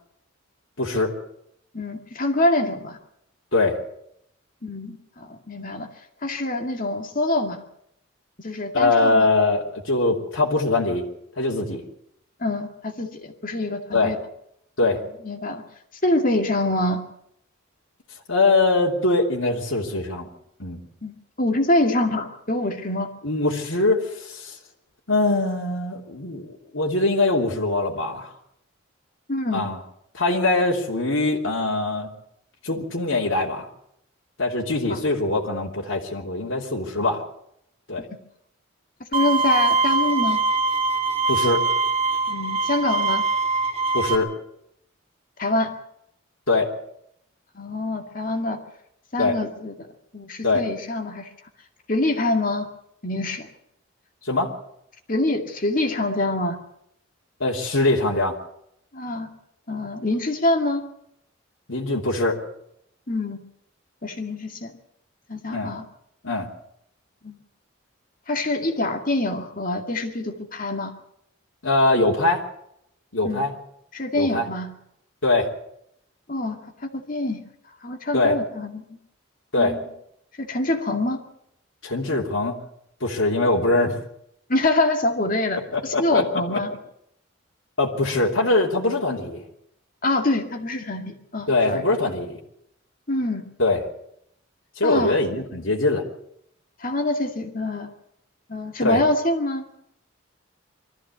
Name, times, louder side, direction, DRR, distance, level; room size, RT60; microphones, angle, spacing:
voice 1, 0.8-1.1 3.5-3.8 8.7-11.0 11.4-11.8 13.9-14.1 14.8-15.0 18.3-20.3 20.6-20.8 23.2-24.5 25.1-28.3 29.5-29.8 30.1-32.1 32.6-33.7 34.4-37.2 37.9-38.1 41.3-41.6 43.9-44.3 46.5-46.7 49.2-49.4 50.4-50.6 54.2-54.5 57.4-58.4 61.7-62.4 65.5-65.7 66.2-66.5 71.6-72.4 73.1-73.5 74.2-74.5 75.2-75.5 78.1-78.3 79.5-79.8 81.8-82.6 83.0-84.0 85.7-86.2 86.5-86.6 87.8-89.4 91.5-92.4 93.6-93.8 94.8-96.0 98.8-99.0, left 2 dB, 70° left, -3 dB, 3.0 m, -22 dB
voice 2, 1.7-3.0 4.6-5.9 6.2-7.6 8.4-9.3 12.4-14.2 15.2-15.6 16.0-17.1 21.0-23.1 29.3-29.6 34.9-35.0 39.1-40.4 42.3-43.2 45.4-45.7 47.6-48.6 49.1-49.7 50.1-51.3 51.9-52.7 53.0-53.5 55.1-56.6 58.9-59.3 59.7-60.9 63.1-63.4 64.0-64.7 65.3-65.8 67.2-67.3 68.3-70.9 73.2-73.5 73.9-74.7 76.3-77.4 77.8-79.0 79.6-79.9 80.4-81.2 84.5-86.7 90.0-91.8 93.1-93.4 94.8-95.2 96.8-97.9 98.5-99.6, left 2 dB, 40° left, 4 dB, 2.2 m, -25 dB
Bowed string instrument, 39.1-44.1, right 3 dB, 30° right, 2.4 m, -23 dB
23.0 x 14.0 x 8.3 m, 0.76 s
head